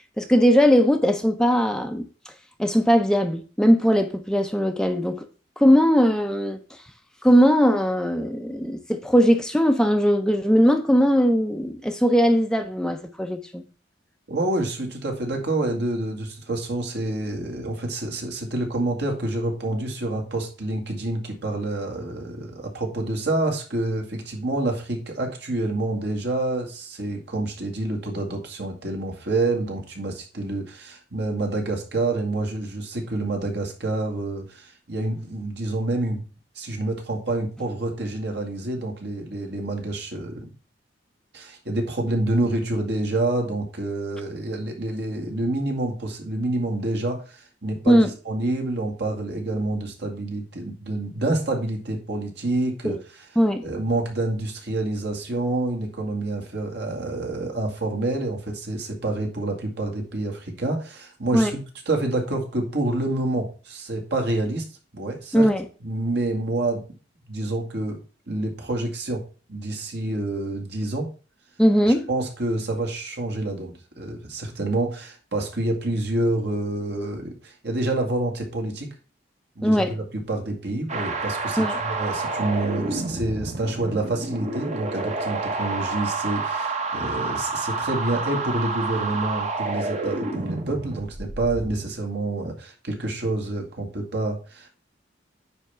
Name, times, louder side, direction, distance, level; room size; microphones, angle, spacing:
voice 1, 0.2-2.1 2.6-5.3 5.6-6.6 7.2-13.6 47.9-48.1 52.8-52.9 53.4-53.6 61.3-61.5 65.3-65.7 71.6-72.1 79.6-79.9 81.6-81.8, equal, 5° left, 0.5 m, -19 dB
voice 2, 14.3-36.2 36.6-40.5 41.3-53.0 53.6-61.6 61.9-64.7 64.9-65.5 65.8-66.8 67.3-68.0 68.3-69.2 69.5-71.1 72.1-78.9 79.6-94.7, right 2 dB, 65° right, 2.0 m, -27 dB
sound 1, 80.9-91.9, right 3 dB, 40° right, 1.0 m, -29 dB
9.4 x 3.5 x 5.5 m
head